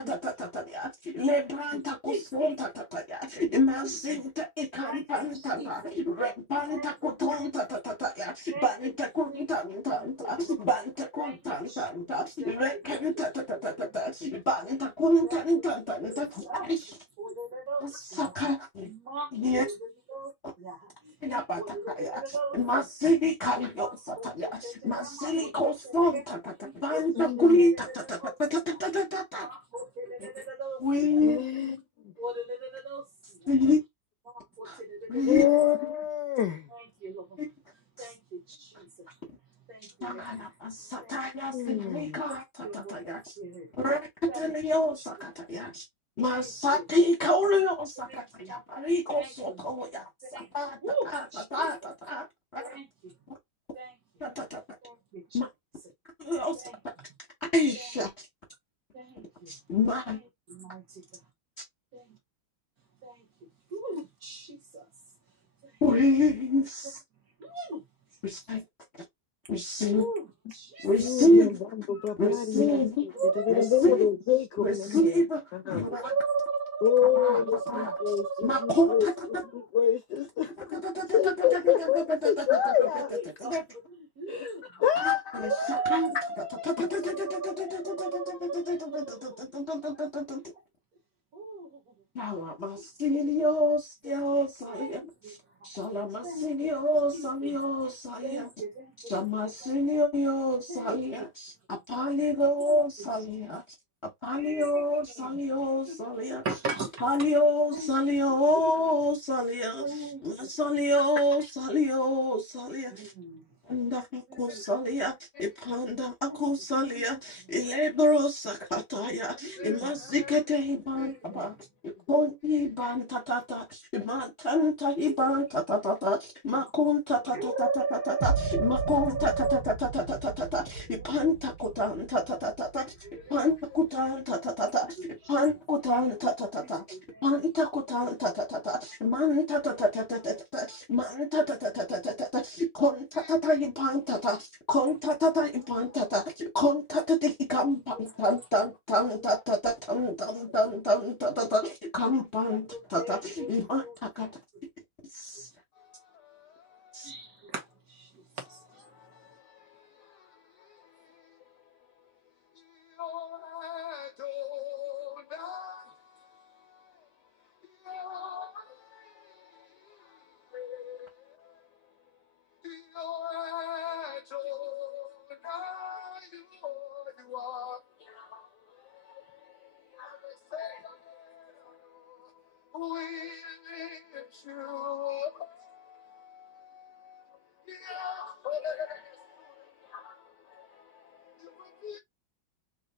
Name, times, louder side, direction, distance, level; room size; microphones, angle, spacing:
voice 1, 0.0-16.3 16.7-16.8 17.8-18.9 19.3-19.6 21.2-21.6 22.0-22.2 22.5-26.5 26.8-29.5 30.8-31.4 33.5-33.8 34.7-34.8 35.1-35.4 37.4-37.5 38.0-38.1 40.0-42.4 42.7-43.3 43.8-44.0 44.3-45.8 46.2-48.2 48.5-50.8 51.1-51.2 51.5-52.3 52.5-52.6 54.2-54.6 55.3-55.5 56.2-56.9 57.5-58.1 59.5-60.2 65.8-67.0 68.2-68.6 69.5-70.0 70.8-71.6 72.2-73.0 73.5-74.1 74.6-76.1 77.2-77.4 77.7-77.9 78.4-79.4 80.7-83.0 83.5-83.6 85.0-86.1 86.7-90.4 92.1-95.0 95.6-98.5 99.1-103.6 104.0-106.4 107.0-113.1 113.6-121.5 121.8-132.9 133.3-137.0 137.2-154.3 155.1-155.5 156.9-157.1, left 1 dB, 50° left, 0.8 m, -28 dB
voice 2, 2.0-2.4 3.8-4.2 4.8-5.8 6.7-7.1 7.5-7.6 8.5-9.0 9.3-9.4 9.9-10.3 11.2-11.9 12.2-13.0 13.9-14.1 15.2-15.4 16.0-16.7 17.2-18.4 18.8-20.3 20.6-22.6 23.7-26.2 26.6-28.3 29.4-31.2 32.2-33.5 34.3-35.5 36.7-37.4 38.0-39.1 39.7-40.5 40.7-41.2 42.3-43.0 43.4-43.7 44.3-44.5 46.2-46.9 48.1-48.6 49.1-49.7 50.2-50.5 50.8-51.9 52.6-53.1 53.7-54.0 54.8-55.4 56.5-56.8 57.8-57.9 58.9-59.5 60.1-60.2 60.5-61.2 61.9-62.2 63.0-63.3 63.7-64.9 65.6-65.8 67.4-67.8 69.9-70.9 71.9-72.1 73.1-73.8 75.8-77.3 77.6-78.7 79.5-79.7 83.1-83.5 83.9-84.7 85.4-89.4 89.8-90.0 91.3-91.9 92.7-93.2 94.7-95.7 96.2-96.7 97.1-97.6 98.2-99.3 99.6-99.7 100.7-101.3 101.9-102.0 102.7-103.1 104.3-104.8 105.2-105.3 105.9-106.0 106.4-107.0 107.7-107.9 108.5-108.7 109.8-110.5 112.9-113.5 114.3-114.6 116.3-116.4 116.9-117.0 119.4-119.8 121.0-121.4 125.1-125.2 127.3-129.7 130.7-131.1 133.0-133.5 134.6-134.7 136.9-137.3 141.3-141.5 144.8-144.9 147.9-148.1 148.9-149.4 152.7-153.5 153.8-154.0 154.3-154.4 155.4-155.5 157.0-158.9, right 3 dB, 55° right, 1.2 m, -37 dB
voice 3, 27.2-27.6 31.2-31.8 32.0-32.1 35.3-36.7 40.1-40.3 41.5-42.2 71.0-73.1 73.5-75.2 75.5-75.9 76.8-80.8 81.1-83.1 84.3-84.5 84.8-85.8 119.6-119.8 120.2-120.3 121.0-121.1 155.8-157.1 158.9-159.7 160.0-160.3 163.0-166.4 166.7-166.8 167.8-169.7 170.0-170.2 170.5-171.1 172.6-178.5 178.9-179.2 179.9-182.3 182.7-187.2 187.7-189.6 189.9-190.2 190.5-192.0, left 10 dB, 75° left, 1.0 m, -31 dB
sound 1, 128.2-134.2, right 5 dB, 75° right, 1.6 m, -35 dB
3.9 x 2.2 x 3.9 m
omnidirectional pair, 2.3 m